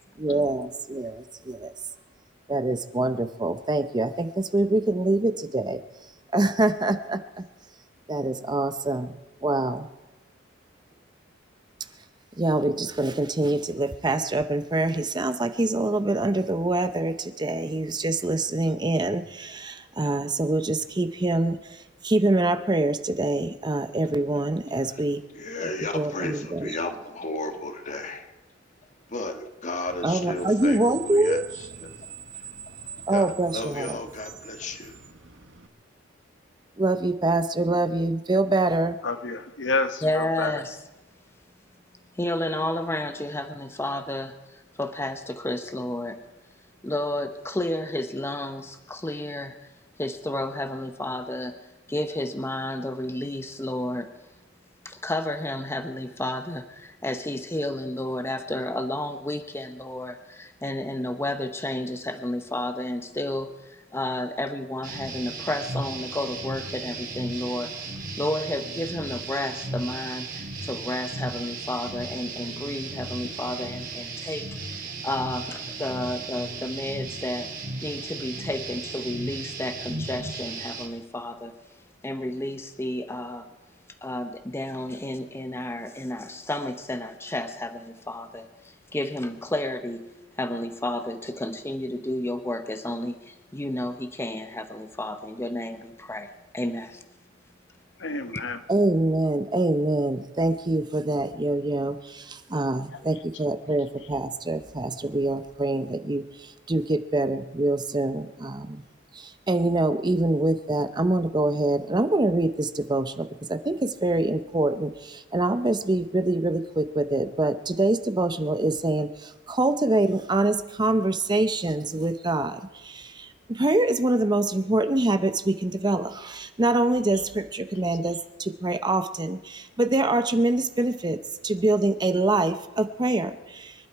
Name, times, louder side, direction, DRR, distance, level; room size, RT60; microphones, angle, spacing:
voice 1, 0.2-1.7 2.5-5.8 6.3-7.4 8.1-9.1 9.4-9.9 12.4-21.6 22.0-25.2 25.9-26.7 30.0-31.4 33.1-33.9 36.8-39.0 98.7-106.2 106.7-108.8 109.1-131.2 131.4-133.7, right 2 dB, 25° right, 10 dB, 0.7 m, -25 dB
voice 2, 24.7-25.0 25.3-28.3 29.1-31.9 32.3-32.5 33.1-35.0, left 2 dB, 40° left, 6 dB, 1.6 m, -34 dB
Screech, 29.9-35.7, right 8 dB, 70° right, 1.3 m, -43 dB
voice 3, 39.0-40.5 73.2-73.4 98.0-98.6, left 3 dB, 65° left, 9 dB, 1.0 m, -29 dB
voice 4, 40.0-40.8 42.2-44.3 44.8-46.2 46.8-49.5 50.0-51.5 51.9-54.1 54.8-67.9 68.2-77.5 77.8-81.5 82.0-83.5 84.0-88.5 88.9-90.0 90.4-96.3 96.5-97.0 98.3-98.4, left 1 dB, 15° left, 7 dB, 0.9 m, -31 dB
sound 1, 64.8-80.9, right 3 dB, 50° right, 3.1 m, -36 dB
25.0 x 12.0 x 4.7 m, 1.1 s
head